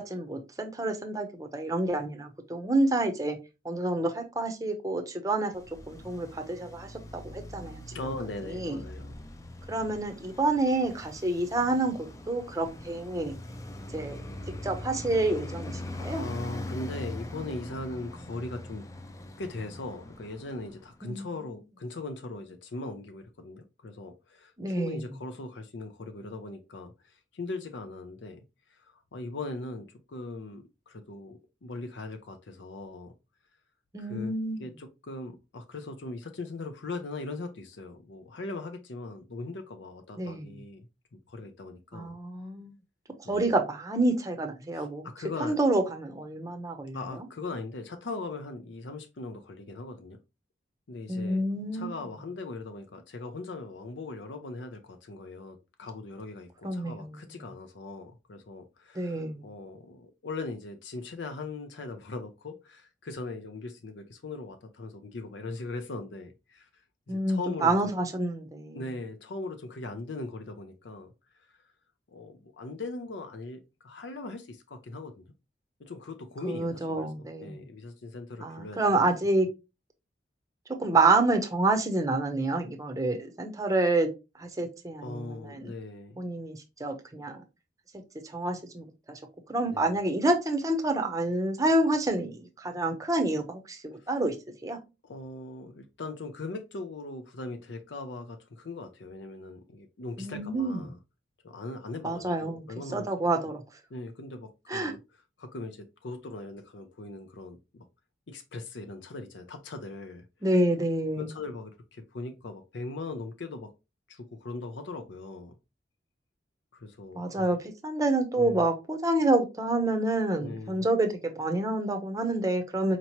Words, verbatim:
지금 뭐 센터를 쓴다기보다 이런 게 아니라 보통 혼자 이제 어느 정도 할 거 하시고 주변에서 쪼끔 도움을 받으셔서 하셨다고 했잖아요 어 네네. 지금까지. 맞아요. 그러면은 이번에 가실 이사하는 곳도 그렇게 이제 직접 하실 예정이신가요? 아 근데 이번에 이사하는 거리가 좀 꽤 돼서 그러니까 예전에는 이제 다 음. 근처로 근처, 근처로 이제 집만 옮기고 이랬거든요. 그래서 충분히 이제 네. 걸어서 갈 수 있는 거리고 이러다 보니까 힘들지가 않았는데 아 이번에는 쪼끔 그래도 멀리 가야 될 것 같아서 그게 음. 쪼끔 아 그래서 좀 '이삿짐 센터를 불러야 되나?' 이런 생각도 있어요. 뭐 하려면 하겠지만 너무 힘들까 봐 왔다 갔다 네. 하기 좀 거리가 있다 보니까. 아. 좀 네. 거리가 많이 차이가 나세요? 뭐 아 혹시 그건 아 편도로 가면 얼마나 아아 걸려요? 그건 아닌데 차 타고 가면 한 이삼십 분 정도 걸리긴 하거든요. 근데 이제 차가 뭐 음. 한 대고 이러다 보니까 제가 혼자면 왕복을 여러 번 해야 될 것 같은 거예요. 가구도 여러 개가 있고 차가 막 그렇네요. 크지가 않아서. 그래서 네. 어 원래는 이제 짐 최대한 한 차에다 몰아 넣고 그전에 이제 옮길 수 있는 거 이렇게 손으로 왔다 갔다 하면서 옮기고 막 이런 식으로 했었는데 이제 음 좀 처음으로 나눠서 좀 하셨는데. 네 처음으로 좀 그게 안 되는 거리다 보니까 어 뭐 안 되는 건 아닐 그러니까 하려면 할 수 있을 것 같긴 하거든요. 좀 그것도 고민이에요 사실 그죠. 그래서. 네. 예. 이삿짐 센터를 아 불러야 그럼 되나 아직 쪼끔 마음을 정하시진 않았네요. 이거를 센터를 하실지 어 아니면은 네. 본인이 직접 그냥 하실지 정하시진 못하셨고 그럼 네. 만약에 이삿짐 센터를 안 사용하시는 이 가장 큰 이유가 혹시 뭐 따로 있으세요? 어 일단 좀 금액적으로 부담이 될까 봐가 좀 큰 것 같아요. 왜냐면은 이게 너무 비쌀까 음. 봐. 저 안 안 해 봐 가지고 맞아요. 얼마나 하는지 비싸다고 하더라고요. 네 근데 막 그 가끔 이제 고속도로나 이런 데 가면 보이는 그런 막 익스프레스 이런 차들 있잖아요 탑차들. 그런 네네. 차들 막 이렇게 보니까 막 백만 원 넘게도 막 주고 그런다고 하더라고요. 그래서 맞아요. 아 비싼 데는 또 네. 막 포장이라부터 하면은 네. 견적이 되게 많이 나온다고는 하는데 그러면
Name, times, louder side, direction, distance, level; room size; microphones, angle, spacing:
voice 1, 0.0-3.4 3.6-5.5 5.9-7.8 8.5-8.8 9.7-12.0 12.3-13.3 13.9-14.2 14.6-16.2 21.0-21.4 24.6-25.0 33.9-34.6 40.2-40.6 41.9-42.7 43.3-45.1 45.4-47.0 51.1-51.9 56.6-57.2 59.0-59.4 67.1-68.8 76.4-77.6 78.4-79.5 80.8-84.1 84.4-85.7 86.2-87.4 88.2-89.2 89.5-94.4 94.6-94.8 100.2-100.8 102.0-102.6 102.9-103.6 104.7-104.9 110.4-111.2 117.2-117.6 117.8-123.0, right 2 dB, 20° right, 0.6 m, -28 dB
Traffic noise roadway noise, 5.5-21.0, left 1 dB, 20° left, 0.4 m, -42 dB
voice 2, 7.9-9.2 16.1-18.8 19.4-28.4 28.7-33.1 34.0-34.3 34.6-42.2 43.2-43.5 44.7-45.6 46.9-50.2 50.9-51.4 51.7-66.7 67.1-67.7 68.7-71.1 72.1-75.2 75.8-79.4 85.0-86.2 89.7-90.1 95.0-101.0 101.4-103.1 103.9-105.0 105.4-107.9 108.3-110.2 111.2-113.7 114.1-115.5 116.7-117.5 118.4-118.6 120.4-120.9, left 2 dB, 80° left, 0.6 m, -40 dB
4.4 x 2.9 x 2.9 m
head